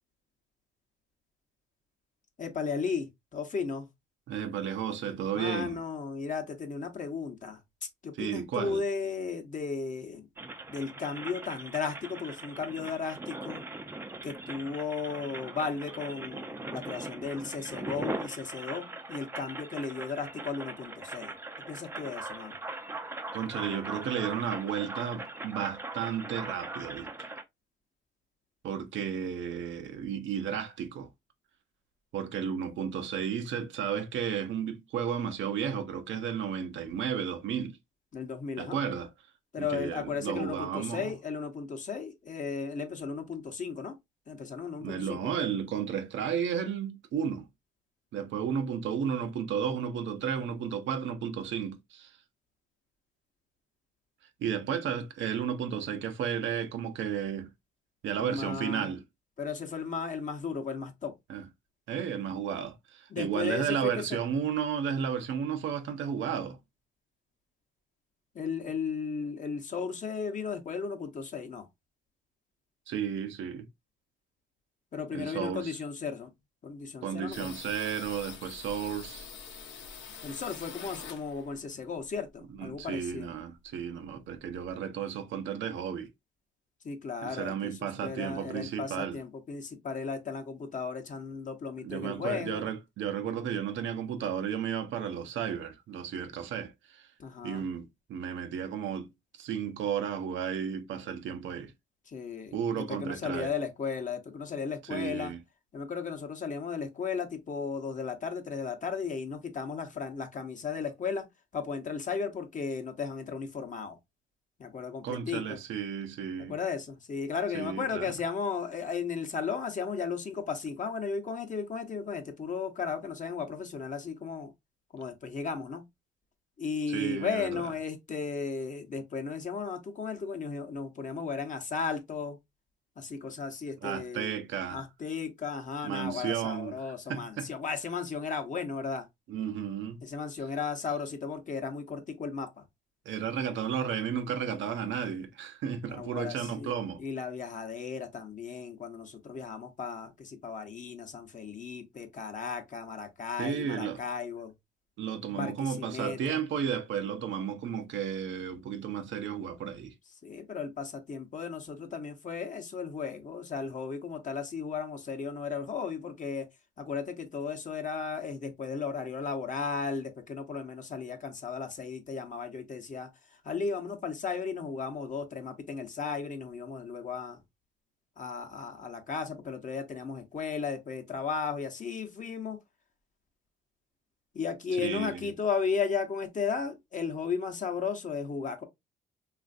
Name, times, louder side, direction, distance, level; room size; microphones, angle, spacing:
voice 1, 2.4-3.9 5.3-7.6 8.0-10.3 10.7-13.6 14.2-22.5 38.1-38.8 39.5-43.9 44.3-45.3 58.2-58.9 59.4-61.1 63.1-64.2 68.3-71.7 74.9-76.3 76.6-77.5 80.2-83.3 86.8-92.6 97.2-97.7 102.1-105.3 105.7-111.3 111.5-114.0 114.6-115.6 116.5-124.5 124.9-125.9 126.6-132.4 133.0-134.4 134.7-139.1 140.0-142.6 145.9-154.5 155.3-156.4 160.2-166.5 166.8-177.4 178.2-182.6 184.3-188.6, left 5 dB, 40° left, 0.8 m, -35 dB
voice 2, 4.3-5.8 8.2-8.8 23.3-27.1 28.6-31.1 32.1-37.8 38.6-39.1 39.6-41.1 44.8-47.5 48.1-52.2 54.4-57.5 58.0-59.0 61.3-61.5 61.9-66.6 72.9-73.7 75.1-75.8 77.0-79.3 82.6-86.1 87.2-89.2 91.8-97.1 97.4-101.7 102.5-103.5 104.9-105.4 115.0-116.5 117.5-118.1 126.9-127.6 133.8-134.8 135.8-136.8 137.1-137.5 139.3-140.0 143.1-147.0 153.4-154.0 155.0-159.9 184.8-185.3, right 8 dB, 70° right, 0.6 m, -33 dB
sound 1, 10.4-27.4, right 2 dB, 10° right, 0.4 m, -41 dB
sound 2, 77.3-81.7 82.0-83.4 83.7-83.8 84.0-84.7, left 6 dB, 70° left, 0.7 m, -46 dB
3.1 x 2.4 x 2.5 m
cardioid pair, 90°, 20 cm